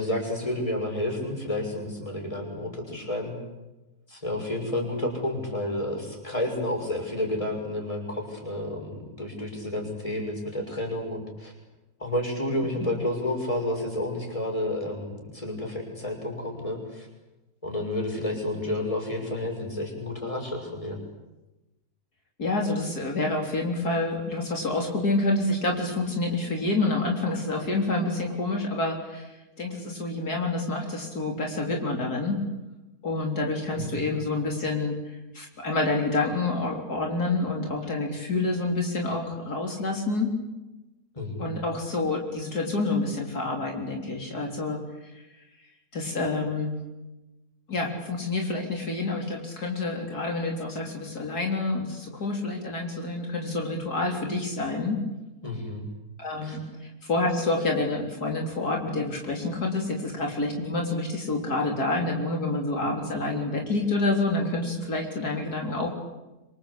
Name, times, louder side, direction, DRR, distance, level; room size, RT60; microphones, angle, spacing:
voice 1, 0.0-3.3 4.1-11.5 12.0-17.1 17.6-21.0 33.7-34.1 41.1-41.5 55.4-55.9 56.4-56.6, left 1 dB, 20° left, 1 dB, 6.5 m, -30 dB
voice 2, 22.4-32.4 33.0-34.9 35.3-40.3 41.4-44.8 45.1-45.2 45.9-46.7 47.7-55.0 56.2-65.9, left 2 dB, 80° left, 1 dB, 4.4 m, -28 dB
26.0 x 26.0 x 8.4 m, 1.0 s
omnidirectional pair, 1.6 m